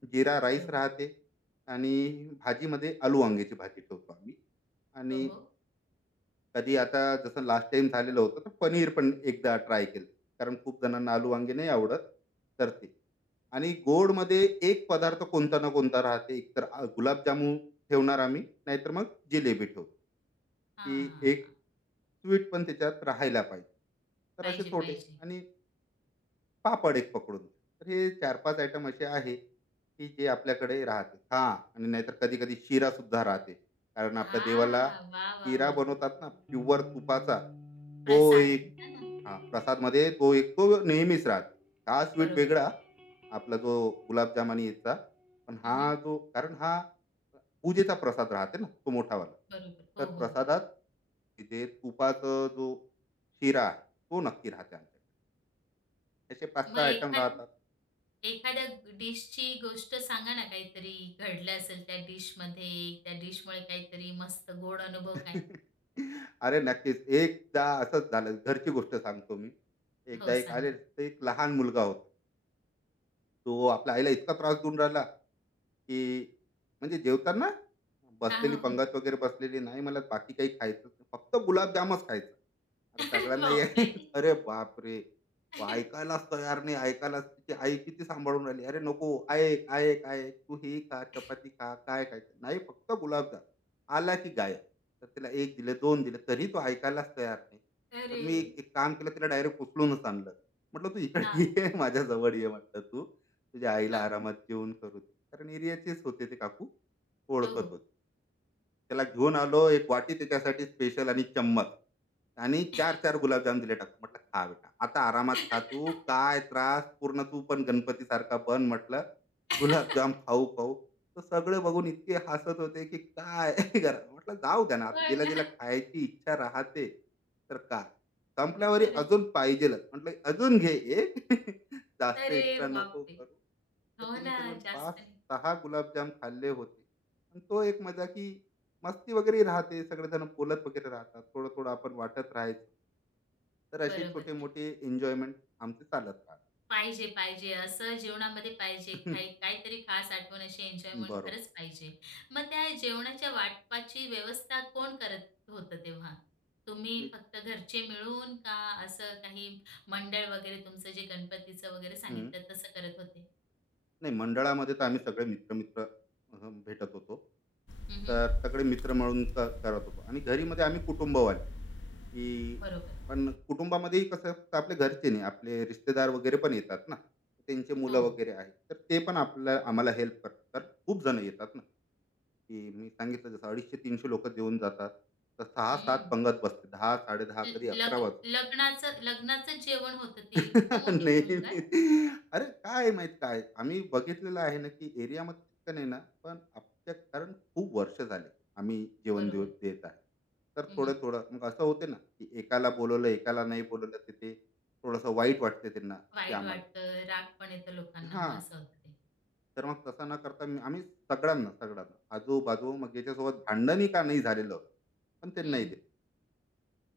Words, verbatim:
जीरा rice राहते आणि भाजीमध्ये आलू वांग्याची भाजी ठेवतो आम्ही. हो, आणि हो. कधी आता जसं लास्ट टाईम झालेलं होतं, तर पनीर पण एकदा ट्राय केलं. कारण खूप जणांना आलू वांगे नाही आवडत, तर ते. आणि गोडमध्ये एक पदार्थ कोणता ना कोणता राहते. एकतर अ, गुलाबजामुन ठेवणार आम्ही, नाहीतर मग जिलेबी ठेवतो, हां, की हां, एक हां. स्वीट पण त्याच्यात राहायला पाहिजे. तर असे पाहिजे, थोडे. पाहिजे. आणि पापड एक पकडून घ्या. तर हे चार पाच आयटम असे आहे, की जे आपल्याकडे राहते. हां, आणि नाहीतर कधी-कधी शिरासुद्धा राहते. कारण आपल्या देवाला हां. वाह, वाह, शिरा वाह! बनवतात ना प्युअर तुपाचा, तो प्रसाद एक. है ना? हां, प्रसादमध्ये तो एक तो नेहमीच राहतो. हा स्वीट बरोबर. वेगळा, आपला जो गुलाबजाम आणि याचा. पण हं, हं. हा जो, कारण हा पूजेचा प्रसाद राहते ना, तो मोठावाला. बरोबर. तर हो, हो. प्रसादात तिथे तुपाचा जो शिरा आहे, तो नक्की राहते आमच्याकडे. असे पाच मग सहा आयटम एखाद राहतात. एखाद्या डिशची गोष्ट सांगा ना, काहीतरी घडलं असेल त्या डिशमध्ये, त्या डिशमुळे काहीतरी मस्त गोड अनुभव काय? अरे नक्कीच. एकदा असंच झालं. घरची गोष्ट सांगतो मी. एकदा हो, एक आले, सांगा. तर एक लहान मुलगा होता. तो आपल्या आईला इतका त्रास देऊन राहिला, की म्हणजे जेवताना हां, बसलेली हां. पंगत वगैरे बसलेली नाही. मला बाकी काही खायचं नाही. फक्त गुलाबजामच खायचा. आता सगळ्यांना हे बापरे! अरे बापरे! तो ऐकायलाच तयार नाही. ऐकायलाच तिची आई किती सांभाळून राहिली. "अरे नको, ऐक, ऐक, ऐक. तू हे खा, चपाती खा, काय खायचं?" नाही, फक्त गुलाबजाम. आला की गायब. तर त्याला एक दिले, दोन दिले, तरी तो ऐकायलाच तयार नाही. तर अरे! मी एक एक काम केलं, त्याला डायरेक्ट उचलूनच आणलं. म्हटलं, "तू इकडे हां, ये, माझ्याजवळ ये," म्हटलं, "तू तुझ्या आईला हां. आरामात जेवण करू दे." कारण एरियाचेच होते ते काकू, हो, ओळखत हो. होते. त्याला घेऊन आलो, एक वाटी त्याच्यासाठी स्पेशल आणि चम्मच, आणि चार चार गुलाबजाम दिले टाकून. म्हटलं, "खा बेटा, आता आरामात खा तू. काय त्रास, पूर्ण तू पण गणपतीसारखा बन," म्हटलं, "गुलाबजाम खाऊ खाऊ." तर सगळे बघून इतके हसत होते, की काय करा. म्हटलं, "जाऊ द्या ना, आता हो ज्याला ज्याला ना. खायची इच्छा राहते, तर काय, संपल्यावरही खरंच. अजून पाहिजेलच." म्हटलं, "अजून घे एक." जास्त अरे एक्स्ट्रा नको बापरे! करू. तर हो त्याने ना, करीबन पाच जास्त नाही. सहा गुलाबजाम खाल्ले होते. आणि तो एक मजा, की मस्ती वगैरे राहते, सगळेजण बोलत वगैरे राहतात, थोडं थोडं आपण वाटत राहायचं. तर असे बरोबर. छोटे मोठे एन्जॉयमेंट आमचे चालत राहतात. पाहिजे, पाहिजे. असं जीवनामध्ये पाहिजे. काही काहीतरी खास आठवण अशी एन्जॉयमेंट बरोबर. खरंच पाहिजे. मग त्या जेवणाच्या वाटपाची व्यवस्था कोण करत होतं तेव्हा? तुम्ही मी फक्त घरचे मिळून का असं काही मंडळ वगैरे तुमचं जे गणपतीचं वगैरे हम्म. सांगितलं तसं करत होते? नाही, मंडळामध्ये तर आम्ही सगळे मित्र मित्र अह, भेटत होतो. हं, हं. तर सगळे मित्र मिळून क- करत होतो. आणि घरीमध्ये आम्ही कुटुंबवाले, की बरोबर. पण कुटुंबामध्येही कसं, फक्त आपले घरचे नाही, आपले रिश्तेदार वगैरे पण येतात ना, त्यांचे मुलं हो. वगैरे आहेत, तर ते पण आपल्या आम्हाला हेल्प करतात. तर खूप जण येतात ना, की मी सांगितलं जसं अडीचशे तीनशे लोक जेवून जातात. तर सहा सात हं. पंगत बसते, दहा साडेदहा ल कधी अकरा लग वाजून. लग्नाचं लग्नाचं जेवण होतं ते इतकं मोठी पंगत? नेहमी. अरे काय माहित काय, आम्ही बघितलेलं आहे ना, की एरियामध्ये तितकं नाही ना, पण आमच्या, कारण खूप वर्ष झाले आम्ही जेवण देऊ बरोबर. देत आहे. तर हं, हं. थोडं-थोडं मग असं होते ना, की एकाला बोलवलं, एकाला नाही बोलवलं, तर ते थोडंसं वाईट वाटते त्यांना, की वाईट आम्हाला. वाटतं, राग पण येतो लोकांना, मग हां. असं होतं ते. तर मग तसं न करता मी आम्ही सगळ्यांना, सगळ्यांना आजूबाजू, मग याच्यासोबत भांडणही का नाही झालेलं, पण त्यांनाही हं. दिलं.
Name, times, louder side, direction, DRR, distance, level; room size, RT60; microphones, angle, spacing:
voice 1, 0.1-1.1 1.7-4.3 4.9-5.3 6.5-8.3 8.6-10.0 10.4-12.0 12.6-12.7 13.5-17.6 17.9-19.8 20.9-21.4 22.2-23.6 24.4-25.4 26.6-27.4 27.9-29.4 30.0-31.0 31.3-33.4 34.0-34.9 35.4-37.4 38.1-38.6 39.2-41.4 41.9-42.7 43.3-45.0 45.5-46.8 47.6-49.3 50.0-50.6 51.5-52.8 53.4-53.7 54.1-54.6 56.5-57.3 66.0-69.5 70.1-71.9 73.5-75.1 75.9-76.3 76.8-77.5 78.2-80.7 81.3-82.2 83.2-83.9 84.1-85.0 85.6-87.2 87.5-87.8 88.1-92.6 92.9-93.4 93.9-94.6 95.2-97.4 98.2-98.4 98.7-100.3 100.7-103.1 103.5-104.9 105.4-106.7 107.3-107.6 108.9-110.0 110.3-111.7 112.4-113.8 114.3-114.5 114.8-119.0 119.6-120.7 121.3-122.9 123.2-126.9 127.5-127.9 128.4-131.4 131.7-133.0 134.2-134.9 135.3-136.7 137.5-138.4 138.8-140.6 140.8-141.0 141.3-142.5 143.7-143.9 144.3-145.3 145.6-146.1 149.1-149.2 150.9-151.2 157.0-157.1 162.1-162.3 164.0-165.9 166.4-166.7 168.1-169.8 170.1-171.4 172.1-172.6 173.1-177.0 177.5-178.4 178.9-180.1 180.5-181.5 182.5-184.9 185.6-188.1 190.3-195.3 195.7-196.4 196.9-198.2 198.6-199.9 200.6-202.0 202.3-203.9 204.2-204.3 204.8-206.0 206.3-206.6 208.1-208.4 209.6-210.8 211.1-211.8 212.1-214.6 215.2-215.7, left 1 dB, 15° left, 9 dB, 0.9 m, -30 dB
voice 2, 5.1-5.4 20.8-21.3 24.4-25.0 34.2-35.8 38.1-38.5 38.8-39.1 42.2-42.5 45.6-45.9 49.5-50.3 56.7-57.2 58.2-65.4 70.1-70.7 78.2-78.8 83.0-83.9 85.5-85.8 91.1-91.3 97.9-98.5 101.2-101.4 103.9-104.1 107.4-107.7 112.7-112.9 115.3-115.6 119.5-119.9 124.9-125.4 128.8-129.0 132.2-133.2 134.0-135.1 143.9-144.2 146.7-155.2 155.5-156.2 156.7-162.4 162.7-163.2 167.9-168.2 172.6-172.8 177.9-178.1 185.7-186.1 187.4-187.9 188.2-190.9 191.2-191.5 199.2-199.4 200.7-200.9 206.1-208.6 215.4-215.8, left 4 dB, 70° left, 8 dB, 3.6 m, -37 dB
sound 1, 35.8-41.7 41.9-45.4, left 2 dB, 5° right, 2.9 m, -50 dB
sound 2, 167.7-173.4, left 1 dB, 85° left, 1.1 m, -38 dB
13.5 x 10.5 x 4.7 m, 0.35 s
head